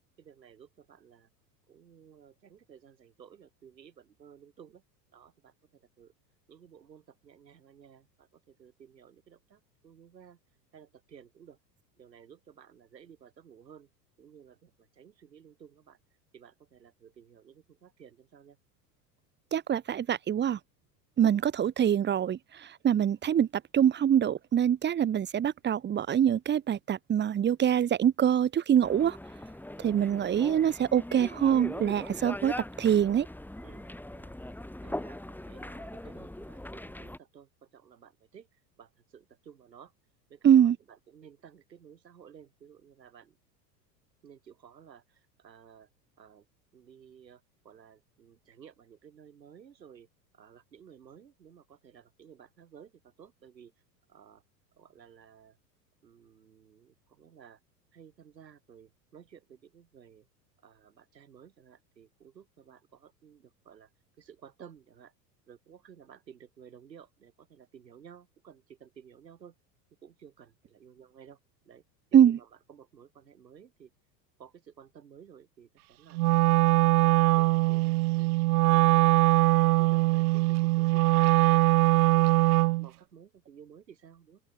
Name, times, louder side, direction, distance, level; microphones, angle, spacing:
voice 1, 0.2-1.3 1.7-4.8 5.1-6.1 6.5-10.4 10.7-11.6 12.0-13.9 14.2-16.0 16.3-18.6 33.6-33.9 34.1-34.4 34.8-39.9 40.3-43.4 44.2-45.9 46.2-46.5 46.7-50.1 50.3-53.7 54.1-54.4 54.8-55.6 56.0-57.6 57.9-60.3 60.6-63.9 64.2-65.1 65.5-69.6 70.0-71.4 71.6-71.8 72.2-73.9 74.4-76.2 76.5-78.4 78.7-81.6 81.9-84.4, right 8 dB, 85° right, 7.7 m, -54 dB
voice 2, 19.5-20.6 21.2-23.5 23.7-29.2 29.8-32.5 32.8-33.3 40.4-40.8 72.1-72.4, right 9 dB, 20° right, 1.1 m, -24 dB
sound 1, 28.8-37.2, left 1 dB, 5° left, 5.2 m, -41 dB
Wind instrument woodwind instrument, 76.1-82.9, right 21 dB, 60° right, 1.0 m, -22 dB
hypercardioid pair, 90°, 49 cm